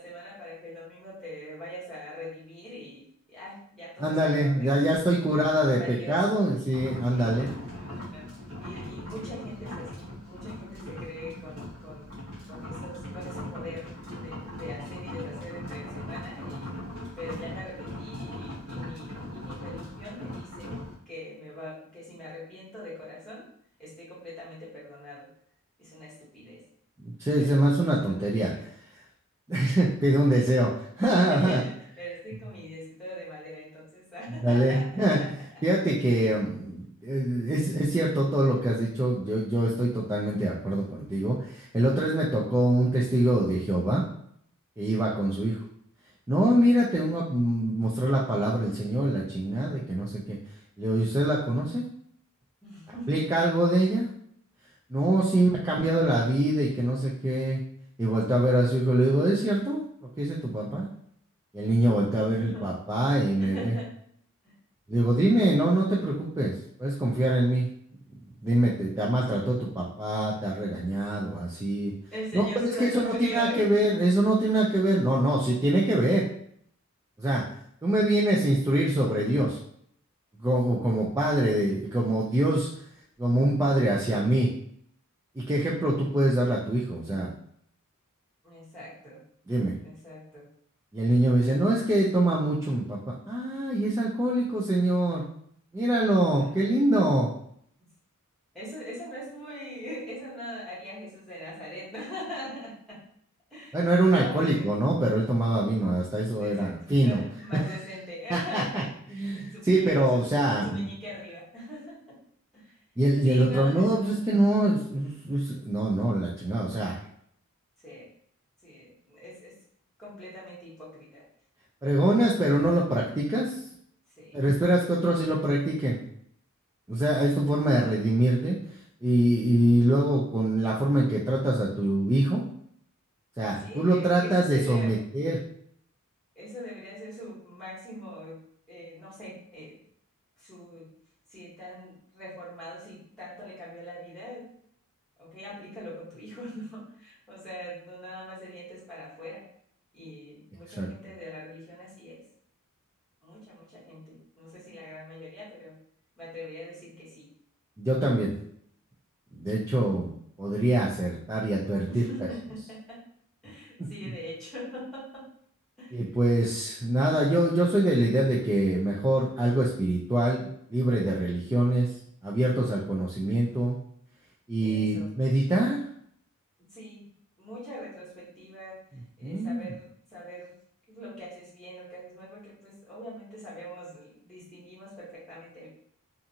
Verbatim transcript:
semana para que el domingo te vayas a redimir y ya, ya todo se va a Ándale, ya, poner ya estoy curada de pecado, maravilloso. sí, ándale. Ajá. Y, y mucha gente es así, mucha gente se cree con, con, con, esos, con ese poder de, de hacer y deshacer entre semana, y, pero ya me arrepentí y, y, mi, y mi religión me dice que, me va, que si me arrepiento de corazón, estoy completamente perdonado. Es una estupidez. Sí, se me hace una tontería. Pido un deseo. Pero estoy con mi diosito de madera, entonces. Dale. Fíjate que um, es, es cierto todo lo que has dicho, yo, yo estoy totalmente de acuerdo contigo. El otro vez me tocó un testigo de Jehová que iba con su hijo. No, mira, te voy a mostrar la palabra del Señor, la chingada, de que no sé qué. Le digo, ¿y usted la conoce? ¿Aplica algo de ella? No, sí, me ha cambiado la vida y que no sé qué. Y volteó a ver a su hijo y le digo, ¿es cierto lo que dice tu papá? Y el niño volteó a ver al papá y me ve. Le digo, dime, no, no te preocupes, puedes confiar en mí. Dime, te, te ha maltratado tu papá, te ha regañado, así. No, pero es que eso no tiene nada que ver, eso no tiene nada que ver. No, no, sí tiene que ver. O sea, tú me vienes a instruir sobre Dios, como, como padre, como Dios, como un padre hacia mí. ¿Y qué ejemplo tú puedes darle a tu hijo? O sea, exacto. Dime. Exacto. Y el niño me dice, no, es que toma mucho mi papá. Ah, y es alcohólico, señor. Míralo, qué lindo. Eso, eso no es muy... Eso no haría Jesús de Nazaret, ¿no? Bueno, era un alcohólico, ¿no? Pero él tomaba vino, hasta eso sí, era sí, fino. Más decente. Sí, pero, o sea... Y el, y el sí, otro, no, no, pues es que no, es, es, no, no, la chingada, o sea. Sí, sí, es, es completamente hipócrita. Pregonas, pero no lo practicas, sí. Pero esperas que otros sí lo practiquen. O sea, es tu forma de redimirte y, y luego con la forma en que tratas a tu hijo, o sea, sí, tú lo tratas de someter. Eso debería ser su máximo, eh, no sé, eh, su, si tan reformado, si tanto le cambió la vida, ok, aplícalo con tu hijo, ¿no? O sea, no nada más de dientes para afuera. Y mucha Exacto. gente de la religión así es. Mucha, mucha gente. No sé si la gran mayoría, pero me atrevería a decir que sí. Yo también. De hecho, podría acertar y advertir. Sí, de hecho. Y pues nada, yo, yo soy de la idea de que mejor algo espiritual, libre de religiones, abiertos al conocimiento y eso. Meditar. Sí, mucha retrospectiva, eh, mm. saber, saber lo que haces bien, lo que haces mal, porque pues obviamente sabemos, distinguimos perfectamente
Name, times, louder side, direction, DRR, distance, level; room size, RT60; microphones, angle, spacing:
voice 1, 0.0-4.8 5.2-6.2 7.1-8.3 8.6-12.1 12.5-16.7 17.1-20.8 21.1-23.5 23.8-25.3 25.8-26.6 27.3-28.6 31.3-35.3 52.6-53.2 62.2-62.7 63.3-63.9 64.4-64.5 66.3-66.5 72.1-74.1 74.5-74.6 88.4-89.2 89.8-90.5 91.5-91.7 97.8-97.9 98.5-103.0 103.5-104.9 106.4-106.7 107.0-109.2 109.5-112.2 112.5-112.8 113.2-114.1 117.8-118.1 118.6-119.5 120.0-121.2 122.0-122.4 124.2-124.4 133.4-134.9 136.3-138.4 138.7-139.8 140.4-140.9 141.3-144.4 145.2-149.4 149.9-152.2 153.2-155.8 156.2-157.3 161.9-163.0 163.4-165.3 165.8-166.0 174.6-175.1 176.7-177.1 177.4-178.8 179.2-180.6 180.9-185.7, equal, ahead, -9 dB, 1.2 m, -42 dB
voice 2, 4.0-7.5 27.0-28.5 29.5-31.6 34.4-35.2 35.6-44.0 44.8-45.6 46.3-50.4 50.8-51.8 53.1-54.1 54.9-57.6 58.0-59.8 60.2-60.9 61.5-63.7 64.9-66.5 66.8-67.7 68.4-71.9 72.3-76.3 77.2-77.4 77.8-79.6 80.4-82.7 83.2-84.5 85.4-87.3 89.5-89.8 90.9-95.2 95.7-97.3 103.7-107.2 108.3-108.8 109.2-110.9 113.0-117.0 121.8-123.6 124.3-126.0 126.9-128.6 129.0-132.4 133.4-135.4 150.8-150.9 157.8-158.3 159.3-160.1 160.4-162.0 164.0-164.1 165.9-171.9 172.2-173.8 174.5-175.8 179.2-179.6, right 1 dB, 15° right, -4 dB, 0.3 m, -24 dB
sound 1, 6.7-21.0, left 1 dB, 65° right, 1.0 m, -39 dB
2.5 x 2.4 x 2.7 m, 0.66 s
head